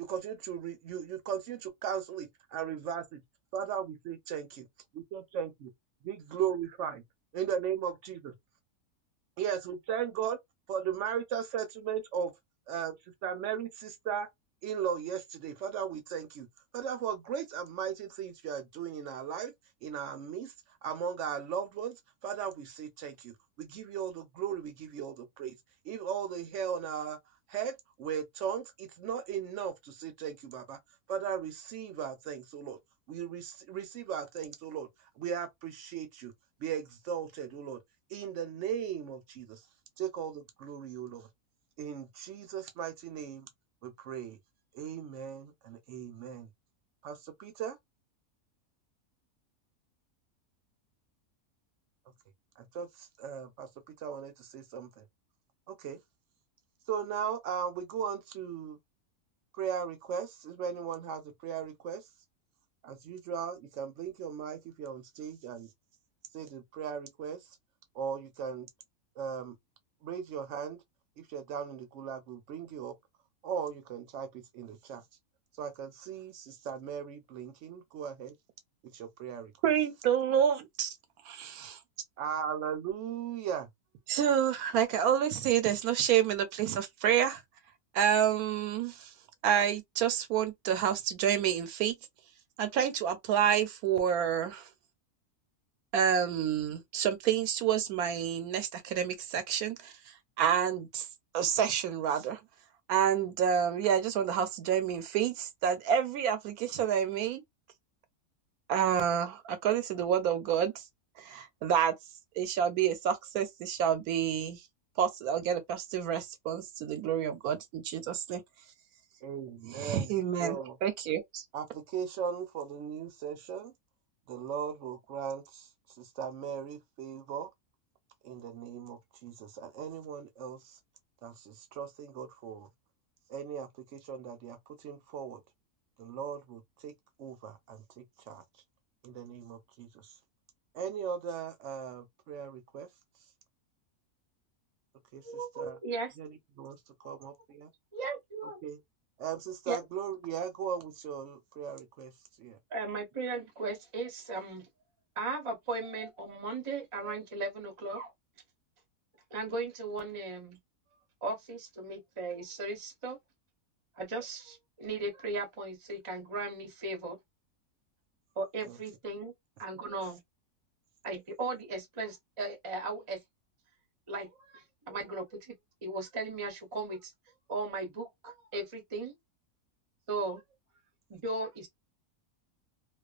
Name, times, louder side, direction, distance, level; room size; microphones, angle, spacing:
voice 1, 0.0-3.2 3.5-4.6 4.9-5.7 6.0-7.0 7.3-8.3 9.4-10.4 10.7-12.3 12.7-12.9 13.2-14.3 14.6-16.5 16.7-19.5 19.8-20.5 20.8-25.6 25.8-27.2 27.5-30.8 31.1-32.8 33.1-36.3 36.6-37.8 38.1-39.7 40.0-41.3 41.8-43.5 43.8-44.4 44.7-46.5 47.0-47.8 52.6-55.1 55.7-56.0 56.9-58.8 59.5-62.0 62.8-65.7 66.3-67.5 67.9-68.7 69.2-69.6 70.0-70.8 71.2-72.9 73.4-75.0 75.6-78.4 78.8-79.5 82.2-83.7 119.2-120.8 121.5-123.7 124.3-125.7 126.0-127.5 128.2-130.8 131.2-132.7 133.3-135.4 136.0-138.4 139.0-140.2 140.7-142.9 145.1-145.8 146.2-147.7 148.6-148.8 149.2-152.1 152.4-152.6 168.6-168.8, right 8 dB, 65° right, 0.8 m, -37 dB
voice 2, 79.6-81.0 81.2-81.8 84.1-87.4 87.9-89.1 89.4-91.9 92.6-94.7 95.9-101.1 101.3-102.4 102.9-107.4 108.7-110.8 111.2-112.0 112.4-114.6 115.0-118.4 119.7-121.4, right 9 dB, 85° right, 1.1 m, -29 dB
voice 3, 145.2-146.1 147.0-147.1 147.9-148.6 149.7-149.8 152.7-154.7 155.2-158.1 159.3-160.6 161.2-163.2 164.0-167.2 168.4-169.3 169.6-170.2 171.0-173.2 174.1-175.5 175.8-177.1 177.5-179.1 180.1-180.4 181.1-181.7, right 3 dB, 30° right, 0.6 m, -37 dB
2.4 x 2.3 x 2.3 m
omnidirectional pair, 1.5 m